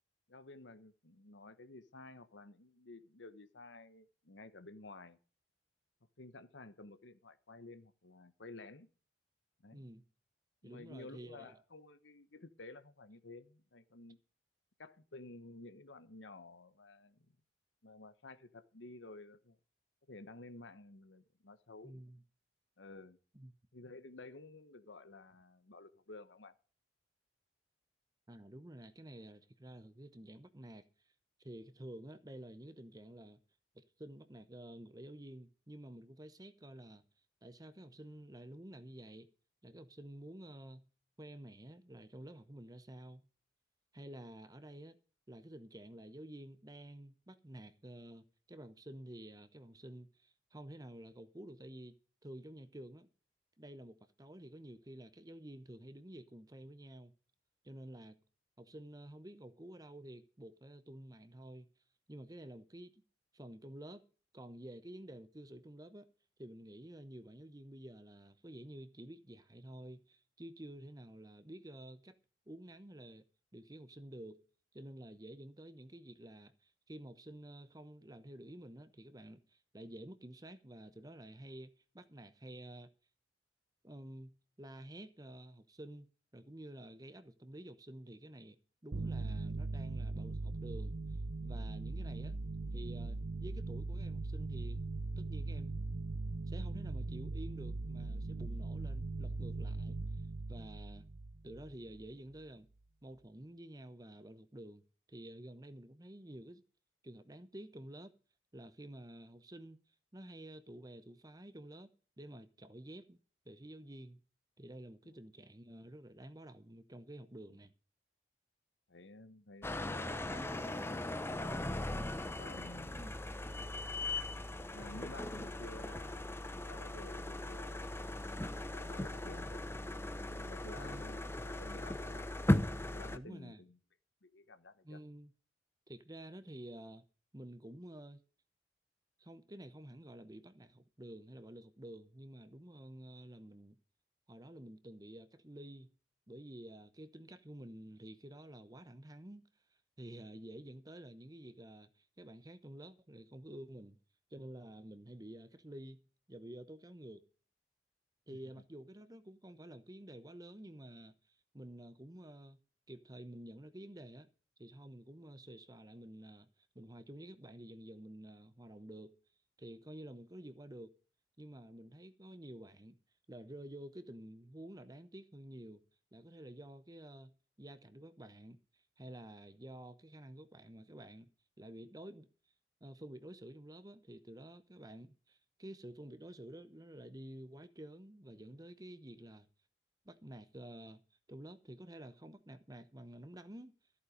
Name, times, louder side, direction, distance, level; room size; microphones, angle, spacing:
voice 1, 0.3-5.2 6.2-8.9 9.6-9.8 10.6-14.2 14.8-17.3 17.8-19.6 20.1-22.0 22.8-23.2 23.7-26.5 118.9-121.7 122.3-123.0 124.7-126.3 126.6-127.8 128.7-129.6 130.2-132.3 132.9-133.8 134.2-135.0, left 2 dB, 75° left, 1.2 m, -53 dB
voice 2, 9.7-10.0 10.6-11.6 21.8-22.2 23.3-23.5 28.3-30.8 31.4-33.4 33.7-37.0 37.4-39.3 39.6-40.9 41.2-43.3 43.9-45.0 45.3-53.1 53.6-57.1 57.6-58.2 58.6-61.7 62.1-63.0 63.3-64.0 64.3-66.1 66.4-72.2 72.5-73.2 73.5-74.4 74.7-82.9 83.8-91.0 91.4-92.4 92.7-94.8 95.2-95.8 96.5-100.0 100.5-101.1 101.4-102.7 103.0-104.8 105.1-106.6 107.0-108.1 108.5-109.8 110.1-111.9 112.2-113.2 113.4-114.2 114.6-117.7 122.9-123.3 130.8-131.1 133.1-133.6 134.8-135.3 135.9-137.0 137.3-138.2 139.2-143.8 144.3-145.9 146.3-149.4 150.0-154.0 154.3-157.2 158.3-162.6 162.9-164.3 164.6-166.5 166.7-169.1 169.6-170.9 171.4-173.0 173.3-175.8 176.1-181.3 181.6-182.3 182.8-189.5 190.0-191.0 191.3-193.7, right 1 dB, 20° right, 1.0 m, -51 dB
sound 1, 88.9-102.1, right 3 dB, 75° right, 0.7 m, -40 dB
sound 2, 119.6-133.2, left 1 dB, 15° left, 0.7 m, -38 dB
14.0 x 8.5 x 5.2 m
head